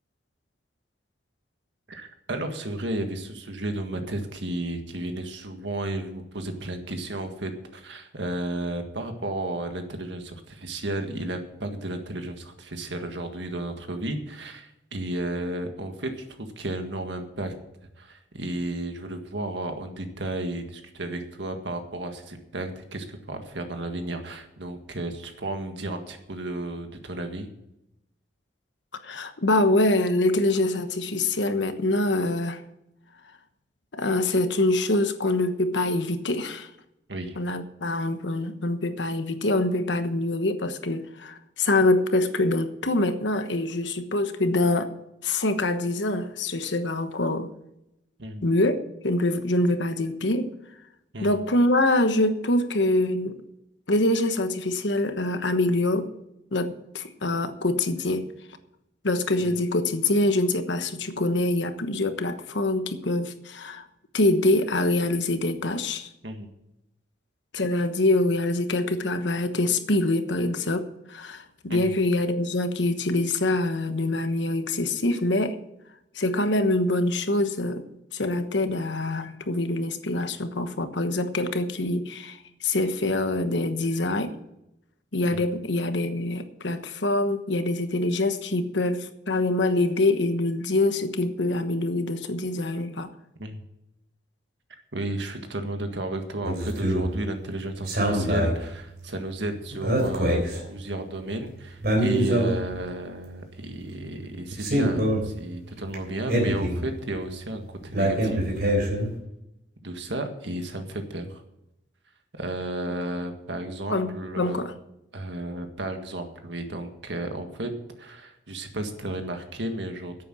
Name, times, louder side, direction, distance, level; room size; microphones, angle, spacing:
voice 1, 1.9-17.5 18.0-27.5 37.1-37.4 48.2-48.5 51.1-51.4 59.4-59.6 66.2-66.5 71.7-71.9 85.3-85.4 93.4-93.6 94.9-108.9 109.8-111.4 112.3-114.6 115.1-117.7 118.0-120.2, right 1 dB, 75° right, 1.7 m, -33 dB
voice 2, 29.0-32.6 33.9-36.7 37.4-44.9 45.2-47.5 48.4-50.5 51.2-53.4 53.9-56.1 56.5-58.2 59.0-63.8 64.1-66.1 67.5-75.6 76.1-77.9 78.1-84.3 85.1-93.1 113.9-114.1 114.4-114.7, left 2 dB, 80° left, 1.2 m, -25 dB
sound 1, 96.4-109.1, right 1 dB, 55° right, 3.4 m, -26 dB
10.0 x 8.5 x 7.5 m
head